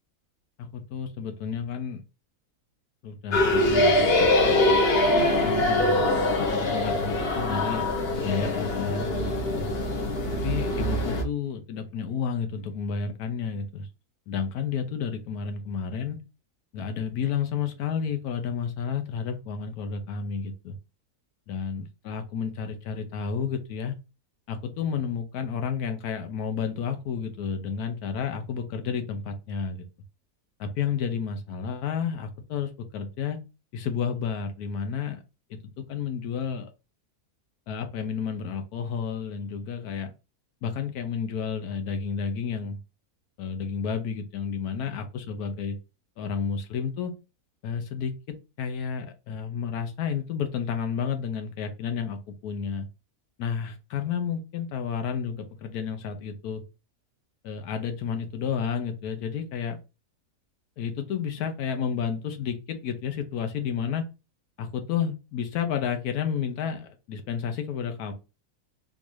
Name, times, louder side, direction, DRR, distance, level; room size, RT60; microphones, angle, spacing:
voice 1, 0.6-2.0 3.0-4.6 5.4-6.1 6.5-7.9 8.2-9.7 10.4-13.9 14.3-16.2 16.7-20.8 21.5-24.0 24.5-29.8 30.6-33.4 33.7-35.2 35.5-36.7 37.7-40.1 40.6-42.8 43.4-45.8 46.2-47.1 47.6-48.1 48.6-52.9 53.4-56.6 57.4-59.8 60.8-64.1 64.6-68.1, left 6 dB, 75° left, 7 dB, 1.2 m, -31 dB
Brusio femminile mono, 3.3-11.2, left 1 dB, 45° left, 0.9 m, -23 dB
3.8 x 2.6 x 3.0 m, 0.29 s
omnidirectional pair, 1.7 m